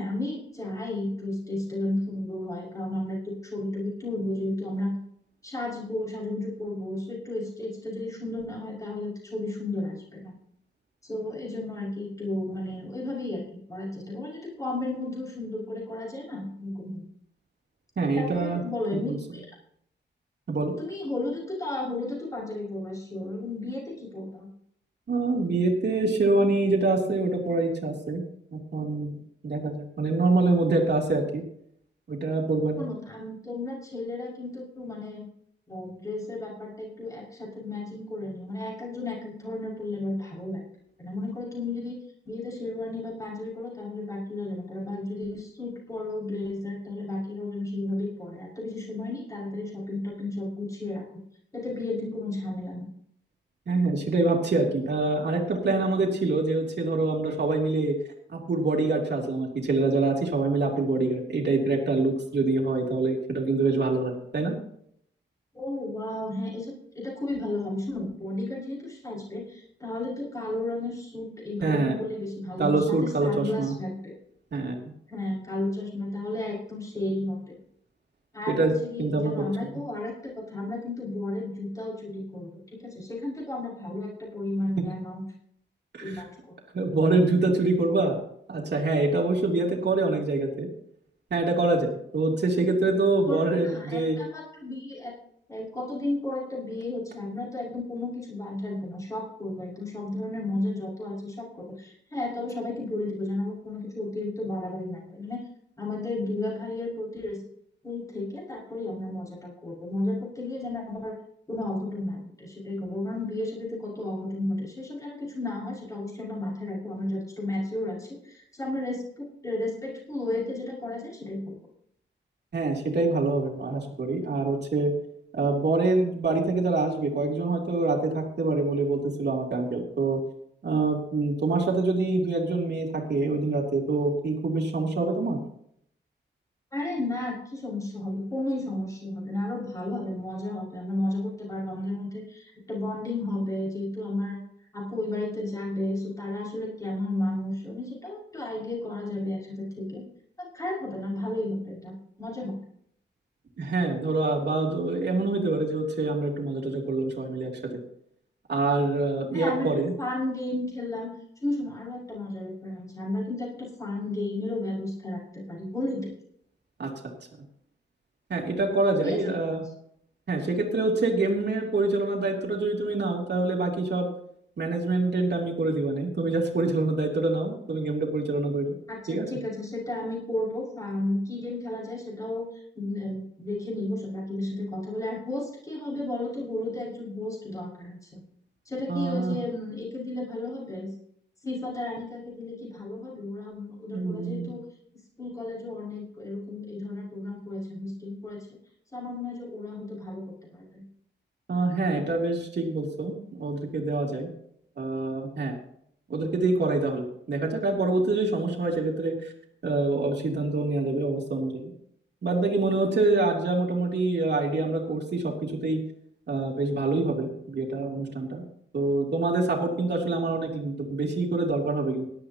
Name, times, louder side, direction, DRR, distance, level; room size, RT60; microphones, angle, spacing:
voice 1, 0.0-4.9 5.4-10.3 11.0-13.4 13.7-17.0 18.1-19.4 20.8-24.5 32.8-35.3 35.7-40.6 41.0-41.9 42.3-51.0 51.5-52.9 65.5-74.1 75.1-77.6 78.3-85.2 86.0-86.6 93.2-95.1 95.5-105.4 105.8-107.4 107.8-111.2 111.5-121.6 136.7-144.4 144.7-150.0 150.4-152.6 159.3-161.1 161.4-166.1 169.0-169.2 178.9-182.5 182.8-188.2 188.7-190.9 191.4-194.6 195.2-198.5 198.9-200.2 200.5-200.8, left 2 dB, 15° left, -3 dB, 5.8 m, -33 dB
voice 2, 18.0-18.6 18.9-19.2 20.5-20.8 25.1-28.2 28.5-31.4 32.1-32.9 53.7-58.0 58.3-64.6 71.6-72.0 72.6-73.8 74.5-74.8 78.5-78.7 79.0-79.5 85.9-86.2 86.7-88.2 88.5-90.7 91.3-94.2 122.5-124.9 125.3-130.2 130.6-135.4 153.6-157.8 158.5-159.9 166.8-167.1 168.3-169.6 170.3-174.1 174.6-178.8 179.1-179.3 188.9-189.4 193.9-194.5 201.5-204.3 204.8-205.6 206.1-209.3 209.6-211.7 212.2-215.8 216.3-218.4 218.7-222.0, right 3 dB, 60° right, -1 dB, 3.0 m, -26 dB
18.5 x 12.0 x 2.9 m, 0.68 s
wide cardioid pair, 105°, 20 cm